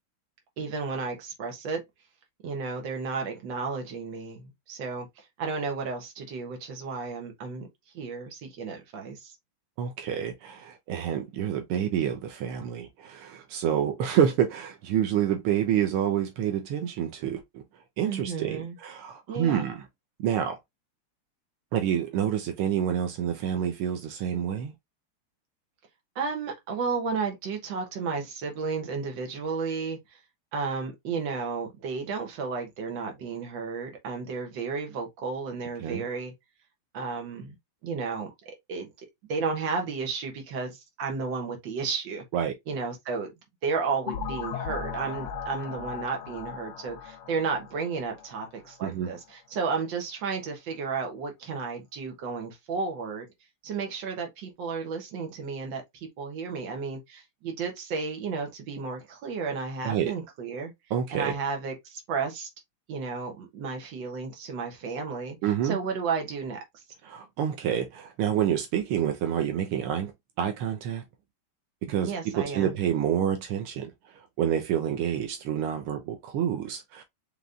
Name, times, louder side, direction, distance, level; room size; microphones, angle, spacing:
voice 1, 0.6-1.8 2.4-7.7 7.9-9.3 18.1-18.8 19.3-19.7 26.2-30.2 30.5-36.3 36.9-37.6 37.8-42.2 42.7-43.3 43.6-53.3 53.6-60.7 61.1-62.5 62.9-65.4 65.6-66.8 72.0-72.7, right 5 dB, 60° right, 1.8 m, -33 dB
voice 2, 9.8-17.6 18.0-19.8 20.2-20.6 21.7-24.7 35.8-36.0 42.3-42.5 48.8-49.1 59.8-60.1 60.9-61.4 65.4-65.8 67.0-70.1 70.4-71.0 71.8-73.9 74.4-77.0, right 9 dB, 85° right, 1.7 m, -28 dB
sound 1, 44.1-48.8, left 7 dB, 90° left, 1.7 m, -37 dB
5.2 x 3.0 x 2.5 m
omnidirectional pair, 2.4 m